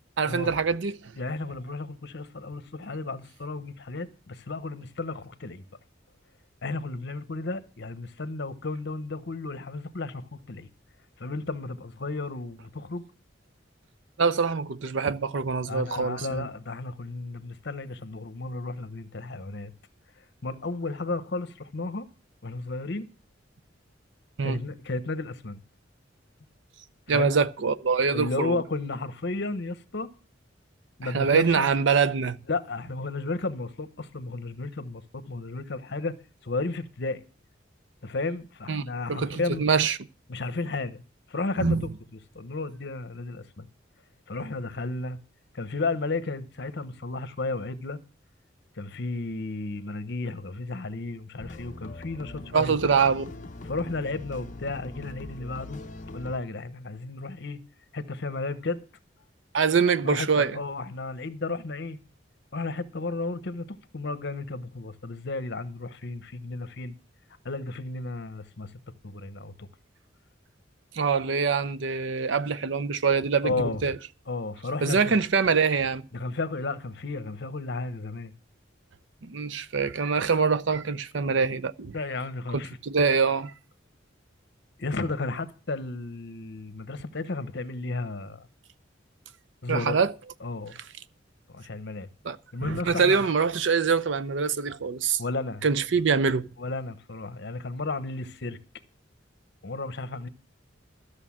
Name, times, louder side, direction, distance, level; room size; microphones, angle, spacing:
voice 1, 0.2-1.1 14.2-16.5 24.4-24.6 27.1-28.6 31.0-32.4 38.7-38.8 39.1-40.0 41.6-41.8 52.5-53.3 59.5-60.6 70.9-74.0 74.8-76.1 79.2-82.0 82.5-83.5 89.7-90.1 92.2-95.2 95.6-96.5, right 5 dB, 70° right, 0.6 m, -24 dB
voice 2, 1.2-5.6 6.6-10.7 11.2-13.1 15.7-19.7 20.4-22.1 22.4-23.1 24.4-25.6 27.1-27.3 28.1-30.1 31.0-31.7 32.5-36.1 36.4-37.2 38.0-39.7 40.3-41.0 41.3-41.8 42.3-43.7 44.3-45.2 45.5-48.0 48.8-52.8 53.6-55.8 56.1-57.6 57.9-58.8 60.0-62.0 62.5-66.9 67.4-68.7 69.0-69.7 73.4-73.8 74.3-75.2 76.1-78.3 81.9-82.8 84.8-88.5 89.6-90.0 90.4-90.8 91.5-92.1 92.5-93.3 95.2-95.7 96.6-98.6 99.6-100.3, left 3 dB, 60° left, 0.9 m, -33 dB
sound 1, 51.4-56.4, left 2 dB, 40° left, 0.7 m, -42 dB
13.5 x 6.5 x 7.3 m
head